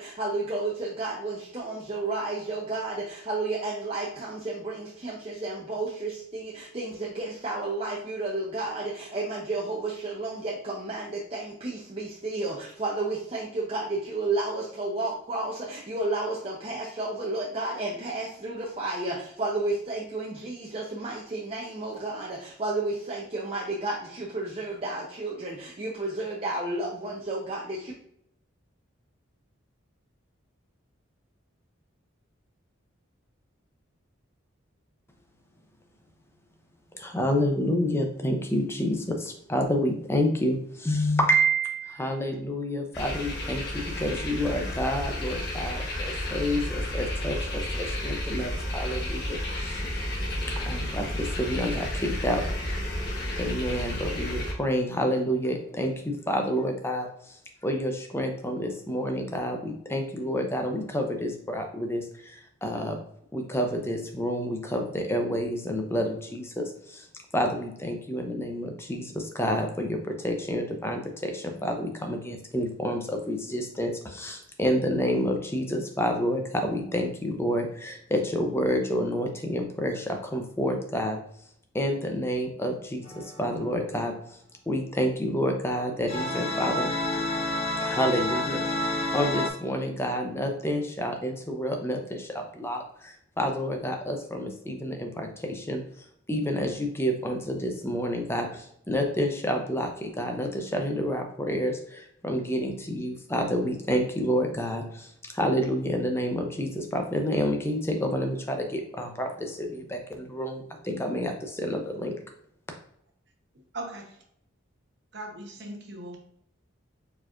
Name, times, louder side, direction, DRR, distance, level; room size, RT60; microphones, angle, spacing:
voice 1, 0.2-1.3 1.9-2.9 3.3-4.0 5.4-6.1 7.4-8.8 9.1-9.2 9.5-9.8 10.2-10.3 10.9-11.0 11.3-11.4 12.2-12.5 12.8-13.4 13.7-13.8 14.1-15.5 15.9-16.3 16.6-19.1 19.4-20.0 20.7-21.1 21.5-22.3 22.6-22.9 23.3-23.9 24.9-25.3 25.8-25.9 26.4-27.6, right 2 dB, 30° right, -3 dB, 0.6 m, -30 dB
voice 2, 36.9-49.8 50.6-52.4 53.4-63.0 63.3-67.1 67.3-81.2 81.7-84.4 84.7-86.9 87.8-95.8 96.3-112.1, equal, 10° left, 4 dB, 0.6 m, -29 dB
sound 1, 42.9-54.5, left 1 dB, 50° left, 1.1 m, -32 dB
Paused Organ, 83.0-83.5 86.1-89.5, left 1 dB, 30° left, 0.9 m, -29 dB
voice 3, 113.7-114.1 115.1-116.2, right 1 dB, 55° right, 2 dB, 0.9 m, -38 dB
4.7 x 4.4 x 2.4 m, 0.70 s
head